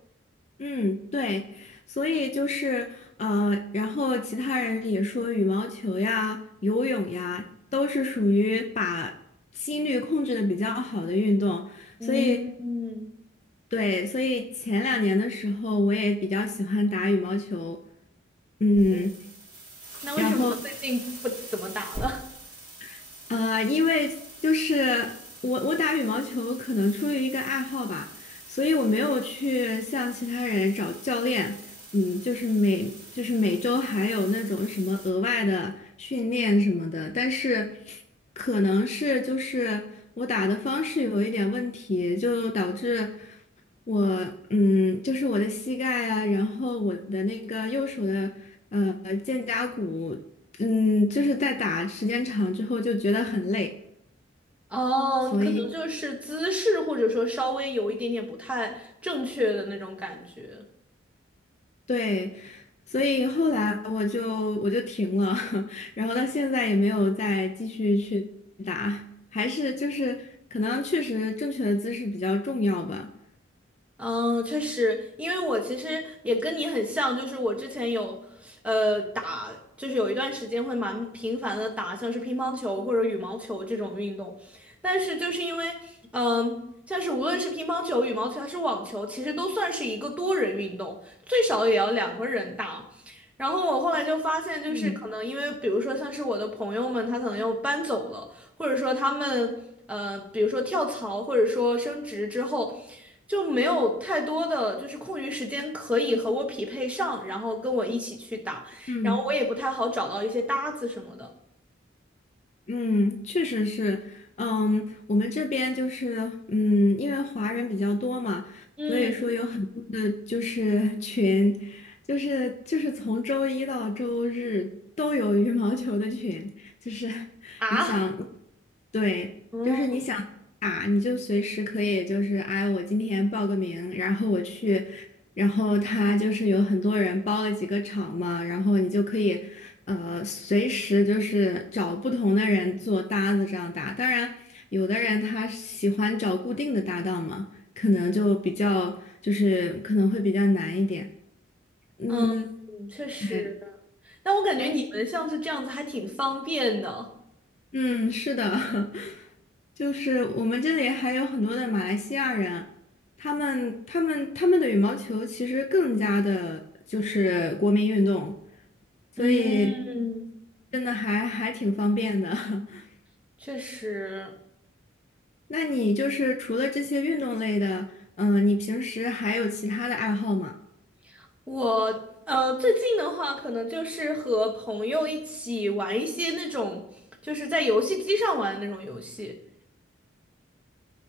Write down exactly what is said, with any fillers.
嗯，对，所以就是呃，然后其他人也说羽毛球呀、游泳呀，都是属于把心率控制的比较好的运动，所以嗯，对，所以前两年的时候我也比较喜欢打羽毛球，嗯，那为什么然后最近不怎么打了？呃，因为就是我我打羽毛球可能出于一个爱好吧，所以我没有去像其他人找教练，嗯，就是每就是每周还有那种什么额外的训练什么的，但是可能是就是我打的方式有一点问题，就导致我嗯，就是我的膝盖啊，然后我的那个右手的呃肩胛骨，嗯，就是在打时间长之后就觉得很累，哦，可能所以就是姿势或者说稍微有一点点不太正确的那种感觉。对，所以后来我就我就停了，然后到现在也没有再继续去打，还是就是可能确实正确的姿势比较重要吧。嗯，确实，因为我其实也跟你很像，就是我之前有，呃，打，就是有一段时间会蛮频繁的打，像是乒乓球或者羽毛球这种运动，但是就是因为，嗯，像是无论是乒乓球、羽毛球还是网球，其实都算是一个多人运动，最少也要两个人打。然后我后来就发现，就是可嗯能因为，比如说像是我的朋友们，他可能又搬走了，或者说他们，呃，比如说跳槽，或者说升职之后。就没有太多的就是空余时间可以和我匹配上，然后跟我一起去打，然后我嗯。也不太好找到一些搭子什么的。嗯，确实是，嗯，我们这边就是，嗯，因为华人比较多嘛，所以嗯，说有很多的就是群，就是就是从周一到周日都有羽毛球的群，就是你啊，想，对，就是你嗯，想打，你就随时可以，就是哎，我今天报个名，然后我去，然后他就是有很多人包了几个场嘛，然后你就可以。呃，随时就是找不同的人做搭子这样打。当然，有的人他喜欢找固定的搭档嘛，可能就比较就是可能会比较难一点。嗯，嗯，确实，对，但我感觉你们像是这样子还挺方便的。嗯，是的，就是我们这里还有很多的马来西亚人，他们他们他们的羽毛球其实更加的就是国民运动，所以嗯，真的还还挺方便的。确实，那你就是除了这些运动类的，嗯、你平时还有其他的爱好吗？我呃最近的话，可能就是和朋友一起玩一些那种就是在游戏机上玩的那种游戏。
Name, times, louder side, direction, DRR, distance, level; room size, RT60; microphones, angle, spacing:
voice 1, 0.6-9.1 9.5-12.4 13.7-17.8 18.6-19.2 20.2-20.5 22.8-23.0 23.3-24.1 24.4-25.1 25.4-31.7 31.9-38.0 38.4-43.4 43.9-50.2 50.6-53.7 55.3-55.6 61.9-62.6 62.9-68.2 68.6-73.1 94.7-95.0 108.9-109.2 112.7-128.2 128.9-129.3 129.6-130.2 130.6-135.1 135.4-147.5 147.8-151.1 152.0-152.5 153.2-153.5 154.6-154.7 157.7-159.3 159.8-162.7 163.2-168.3 169.2-169.7 170.7-172.9 175.5-180.5, left 2 dB, 35° left, 4 dB, 0.4 m, -26 dB
voice 2, 12.0-13.1 20.0-20.4 20.6-22.2 54.7-60.6 74.0-86.6 86.9-99.6 99.9-111.3 118.8-119.1 127.6-128.0 129.5-130.0 152.1-152.3 152.7-153.5 154.2-157.1 169.2-170.3 173.4-174.3 181.1-182.0 182.3-186.8 187.2-189.3, left 1 dB, 5° right, 2 dB, 1.0 m, -28 dB
sound 1, 18.7-35.1, right 1 dB, 25° right, 2.1 m, -44 dB
14.0 x 4.9 x 2.7 m, 0.78 s
head